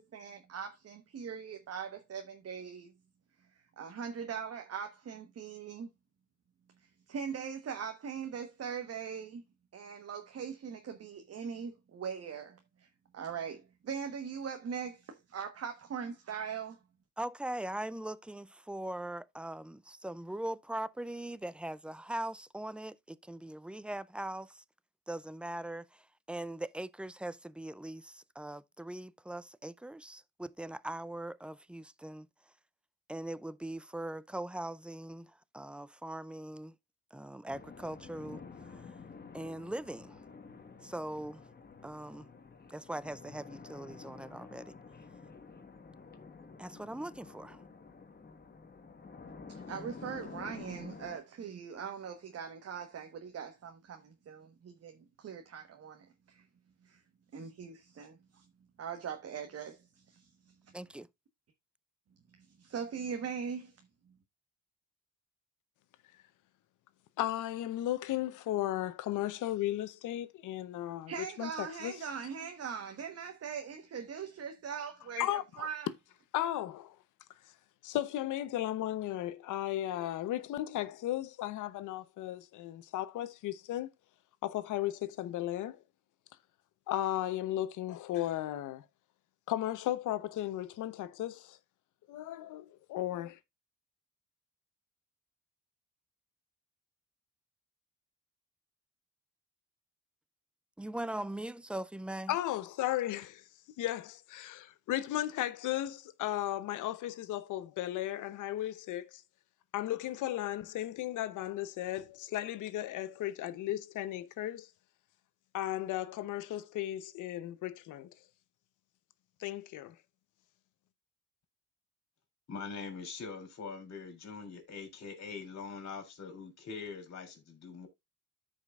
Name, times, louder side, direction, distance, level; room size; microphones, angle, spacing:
voice 1, 0.0-2.9 3.8-5.9 7.1-9.4 9.7-12.9 13.1-16.8 49.5-56.5 56.8-57.0 57.3-58.4 58.8-60.3 62.6-63.8 71.1-75.9, right 7 dB, 55° right, 1.3 m, -41 dB
voice 2, 17.2-24.6 25.1-32.3 33.1-36.7 37.1-38.9 39.3-40.2 40.8-41.4 41.8-42.3 42.7-44.7 46.6-47.6 60.7-61.1 100.8-102.3, right 1 dB, 5° right, 0.4 m, -41 dB
sound 1, 37.5-51.2, left 4 dB, 30° left, 1.4 m, -50 dB
voice 3, 67.2-71.9 75.2-75.7 76.3-77.0 77.8-83.9 84.4-85.8 86.9-88.8 89.5-91.6 92.1-93.4 102.3-103.4 103.7-109.2 109.7-114.7 115.5-118.1 119.4-119.9, left 13 dB, 85° left, 0.9 m, -35 dB
voice 4, 122.5-127.9, left 5 dB, 60° left, 3.5 m, -43 dB
14.0 x 5.1 x 2.4 m
cardioid pair, 90°, 30 cm